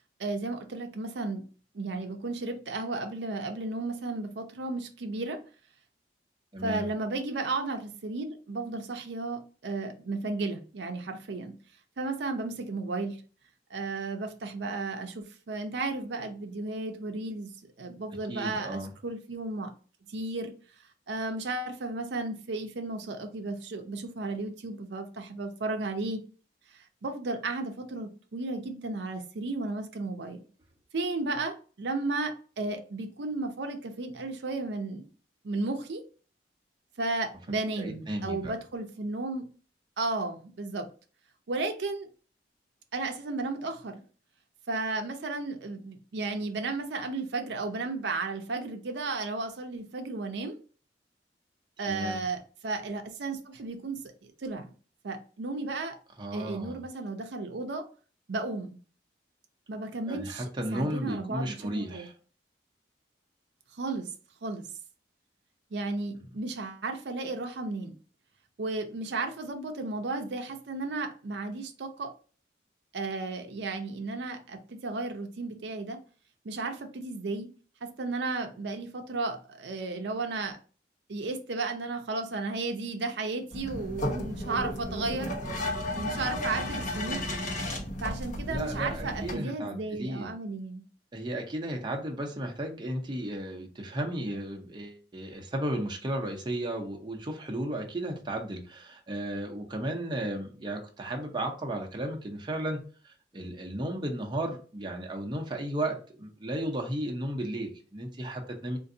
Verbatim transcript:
آآ زي ما قُلت لك مثلًا يعني باكون شربت قهوة قبل قبل النوم مثلًا بفترة مش كبيرة، تمام. فلمّا باجي بقى أقعد على السرير بافضل صاحية آآ مفنجلة، يعني حرفيًا. فمثلًا بامسك الموبايل، آآ بافتح بقى أشوف أنت عارف بقى الفيديوهات والreels آآ بافضل أكيد بقى آه. أscroll فيهم كتير، آآ مش عارفة مثلًا في فيلم وثائقي بافش باشوفه على اليوتيوب فافتح باتفرّج عليه. بافضل قاعدة فترة طويلة جدًا على السرير وأنا ماسكة الموبايل. فين بقى لمّا آآ بيكون مفعول الكافيين قَل شوية من من مُخّي، آه، فبتبدئي فبانام تنامي أو بقى. بادخل في النوم آه، بالضبط. ولكن أنا أساسًا بانام متأخّر، فمثلًا ب يعني بانام مثلًا قبل الفجر أو بانام ب على الفجر كده، اللي هو أصلّي الفجر وأنام. تمام. آآ فال أساسًا الصبح بيكون ص طلع، فنومي بقى آآ النور آه. مثلًا لو دخل الأوضة باقوم، ما يعني باكمّلش حتى ساعتين النوم على بيكون بعض مش بشكل مُريح. متواصل. خالص، خالص. يعني إمم. مش عارفة ألاقي الراحة منين، ومش عارفة أضبّط الموضوع إزاي، حاسة إن أنا ما عنديش طاقة آآ يعني إن أنا أبتدي أغيّر الروتين بتاعي ده، مش عارفة أبتدي إزاي، حاسة إن أنا بقى لي فترة آآ اللي هو أنا يئست بقى إن أنا خلاص أنا هي دي ده حياتي ومش هاعرف أتغيّر ومش هاعرف أعدّل السلوك، فعشان كده لأ، مش لأ، عارفة أكيد أبتديها إزاي أو هتعدّليه. أعمل إيه؟ هي أكيد هيتعدّل بس محتاج أنتِ آآ تفهمي آآ سبب المشكلة الرئيسية و ونشوف حلول وأكيد هتتعدّل. آآ وكمان آمم يعني كنت حابب أعقّب على كلامِك إن فعلًا ال النوم بالنهار يعني أو النوم في أي وقت م لا يضاهيه النوم بالليل، إن أنتِ حتى تنامي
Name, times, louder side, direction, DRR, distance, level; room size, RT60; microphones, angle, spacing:
voice 1, 0.2-1.4 1.7-5.4 6.6-11.5 12.0-13.2 13.7-17.5 17.8-19.7 20.1-20.5 21.1-26.2 26.7-30.4 30.9-35.1 35.4-36.0 37.0-39.5 40.0-40.9 41.5-42.1 42.9-44.0 44.7-50.5 51.8-54.7 55.0-56.0 56.3-57.8 58.3-58.8 59.7-62.1 63.7-64.1 64.4-64.7 65.7-67.9 68.6-72.1 72.9-76.0 76.4-77.5 77.8-80.6 81.1-85.3 85.9-87.2 88.0-90.8, right 3 dB, 75° right, 4 dB, 0.5 m, -34 dB
voice 2, 6.5-6.9 18.3-18.9 37.8-38.5 51.8-52.2 56.2-56.8 60.1-62.1 66.2-66.3 88.5-90.3 91.1-102.8 103.0-108.8, right 1 dB, 25° right, 2 dB, 0.6 m, -34 dB
sound 1, 83.5-89.3, left 1 dB, 45° left, 0.9 m, -34 dB
3.8 x 2.5 x 2.6 m, 0.38 s
head